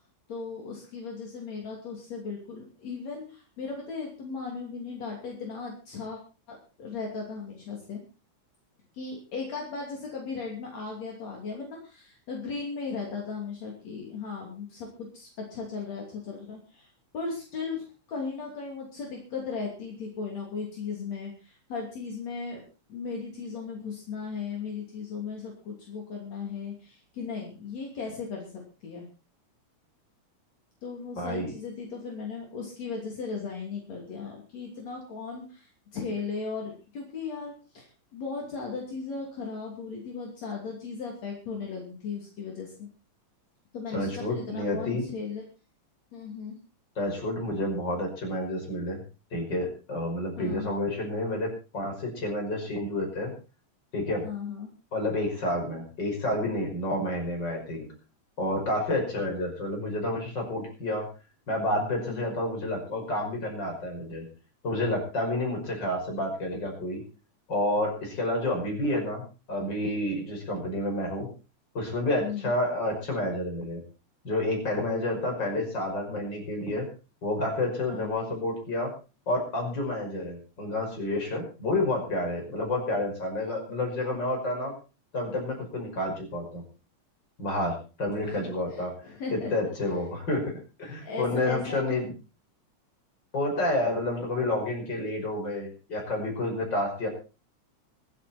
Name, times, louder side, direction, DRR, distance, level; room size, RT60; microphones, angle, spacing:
voice 1, 0.3-6.2 6.5-8.0 8.9-22.6 22.9-29.1 30.8-42.9 43.7-45.4 46.1-46.6 50.4-50.7 54.2-54.7 62.0-62.3 72.1-72.5 77.9-78.2 88.2-89.5 91.0-92.1, left 5 dB, 65° left, 0 dB, 4.0 m, -37 dB
voice 2, 31.2-31.5 43.9-45.0 47.0-49.0 49.3-53.3 53.9-54.2 54.9-57.9 58.4-61.1 61.5-64.3 64.6-67.0 67.5-71.3 71.7-73.8 74.2-76.9 77.2-78.9 79.3-84.7 85.1-86.6 87.4-88.9 89.3-92.1 93.3-97.1, left 1 dB, 35° left, 1 dB, 6.1 m, -29 dB
25.0 x 8.9 x 4.3 m, 0.34 s
omnidirectional pair, 3.3 m